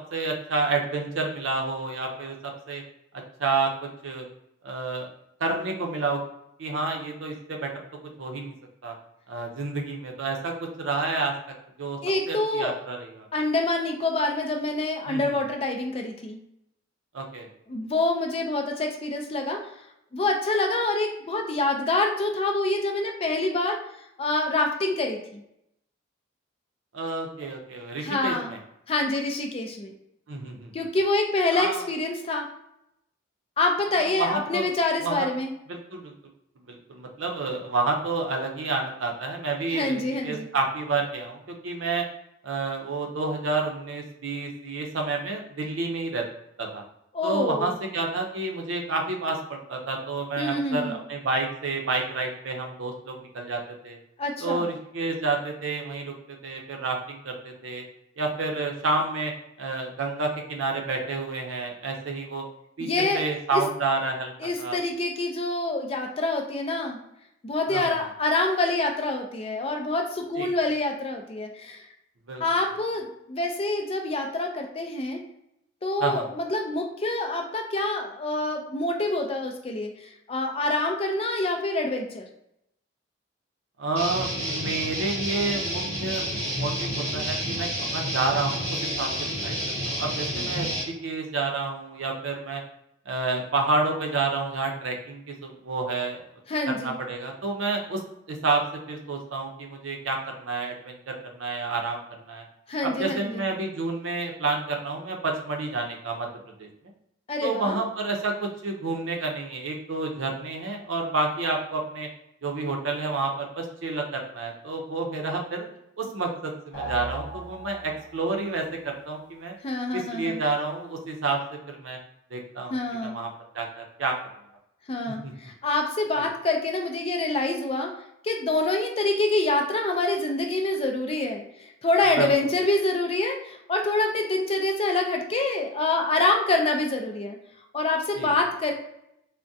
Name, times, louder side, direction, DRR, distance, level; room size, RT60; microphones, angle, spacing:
voice 1, 0.1-2.8 3.4-4.3 4.6-5.1 5.4-6.2 6.6-7.7 8.2-8.5 8.8-8.9 9.3-11.3 11.8-12.0 12.3-13.3 15.1-15.3 17.1-17.5 26.9-28.6 30.3-30.7 31.5-31.9 34.2-34.7 35.0-35.3 35.7-36.1 36.7-42.0 42.4-46.2 46.6-46.8 47.2-54.0 54.4-56.1 56.4-57.8 58.2-59.3 59.6-62.5 62.8-62.9 63.1-64.3 64.6-64.8 67.7-67.9 70.4-70.5 72.3-72.4 76.0-76.3 83.8-89.6 89.8-92.6 93.1-96.2 96.7-98.0 98.3-98.6 98.9-102.4 102.8-106.3 106.6-106.7 107.4-112.1 112.4-115.7 116.0-119.5 119.9-122.0 122.3-123.3 123.5-124.1 125.1-125.3 126.2-126.3 132.2-132.3 138.2-138.3, right 3 dB, 75° right, 2 dB, 0.6 m, -29 dB
voice 2, 12.0-12.8 13.3-16.4 17.7-19.6 20.1-23.8 24.2-25.4 28.0-28.5 28.9-29.9 30.7-32.5 33.6-35.5 39.7-40.5 47.1-47.7 50.4-51.0 54.2-54.7 62.8-63.2 63.5-63.6 64.4-67.0 67.4-71.9 72.4-75.2 75.8-82.2 90.4-90.5 96.5-97.0 102.7-103.4 107.3-107.8 119.6-120.4 122.7-123.2 124.9-127.9 128.2-137.4 137.7-138.7, left 2 dB, 30° left, 3 dB, 0.4 m, -26 dB
Guitar, 83.9-90.8, equal, 15° right, 0.9 m, -30 dB
sound 1, 116.7-118.2, right 2 dB, 80° left, 0.9 m, -36 dB
3.5 x 2.1 x 2.6 m, 0.80 s
head